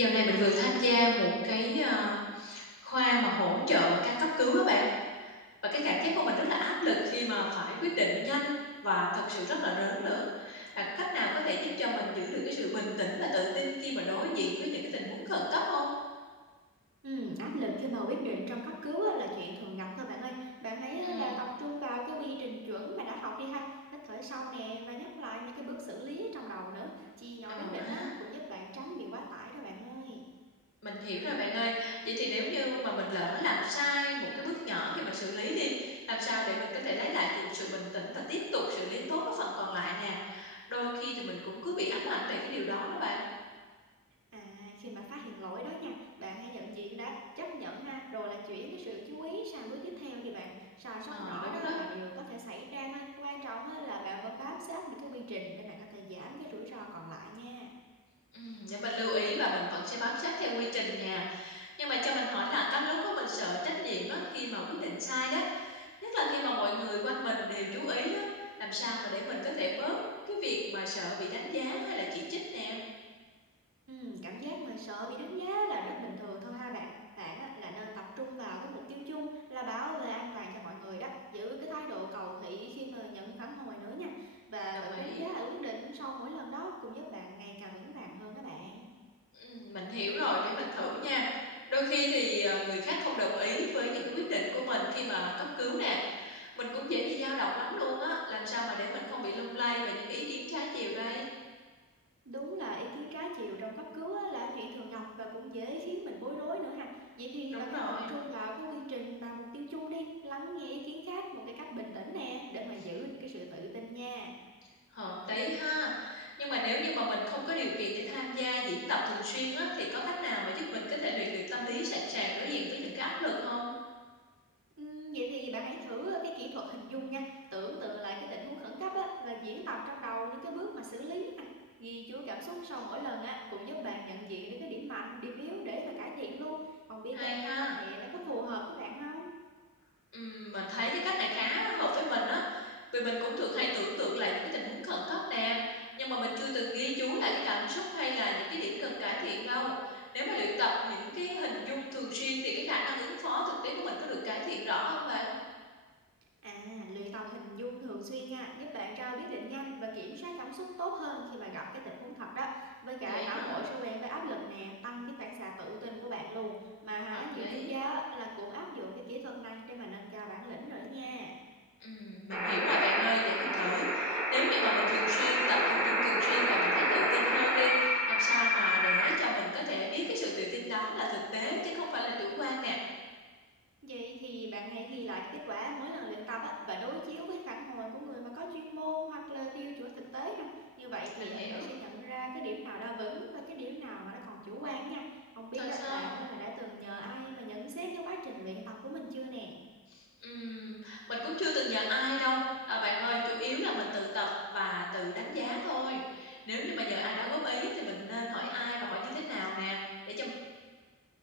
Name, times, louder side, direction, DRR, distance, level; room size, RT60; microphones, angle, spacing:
voice 1, 0.0-4.9 5.2-15.9 21.0-21.3 27.5-28.1 30.8-43.2 51.1-51.8 58.3-70.0 70.3-72.8 84.7-85.3 89.3-101.2 107.5-108.1 114.9-123.7 137.1-137.8 140.1-155.3 163.0-163.6 167.1-167.7 171.8-182.8 191.2-191.7 195.6-196.1 200.2-202.4 202.7-210.3, left 1 dB, 60° left, -2 dB, 3.7 m, -33 dB
voice 2, 17.0-30.2 44.3-57.7 73.9-88.9 102.3-114.3 124.8-131.5 131.8-136.6 136.9-139.3 156.4-166.5 166.8-171.3 183.8-190.5 190.8-195.0 195.4-199.6, right 1 dB, 70° right, -1 dB, 2.3 m, -40 dB
sound 1, 172.3-179.1, equal, 5° right, 3.9 m, -29 dB
16.0 x 12.5 x 3.2 m, 1.4 s
head